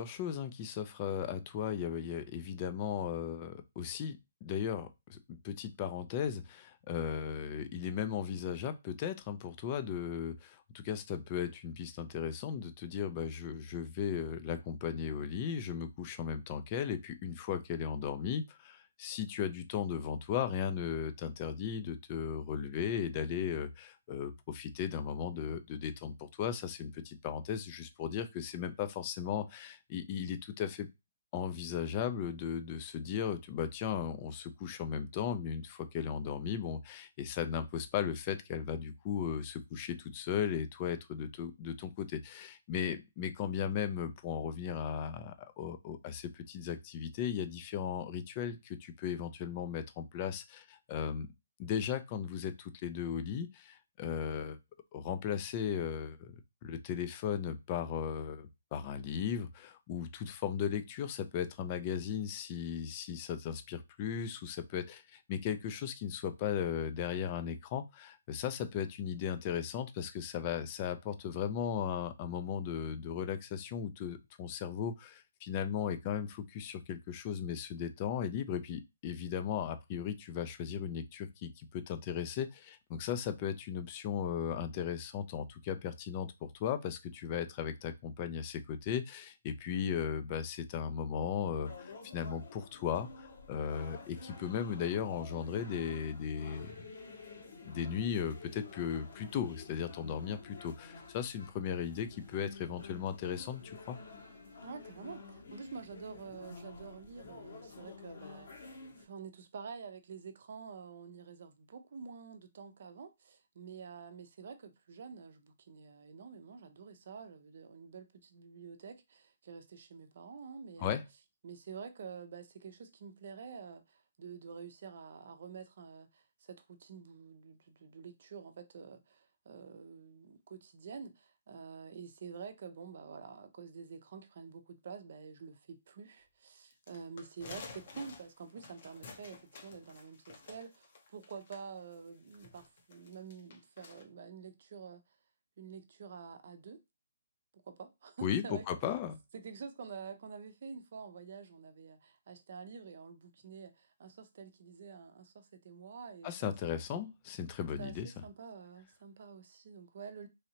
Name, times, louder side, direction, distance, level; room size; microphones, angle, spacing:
voice 1, 0.0-30.9 31.3-51.3 51.6-54.6 54.9-56.4 56.6-96.9 97.6-104.0 120.8-121.0 148.2-149.2 156.2-158.1, left 8 dB, 30° left, 0.4 m, -36 dB
sound 1, 91.6-109.1, left 3 dB, 70° left, 1.2 m, -50 dB
voice 2, 104.6-121.0 121.4-145.0 145.6-146.8 147.7-148.6 149.3-157.0 157.8-160.3, right 6 dB, 55° right, 0.6 m, -48 dB
sound 2, 136.7-144.0, left 4 dB, 50° left, 0.8 m, -52 dB
3.1 x 2.7 x 2.8 m
hypercardioid pair, 155°, 0 cm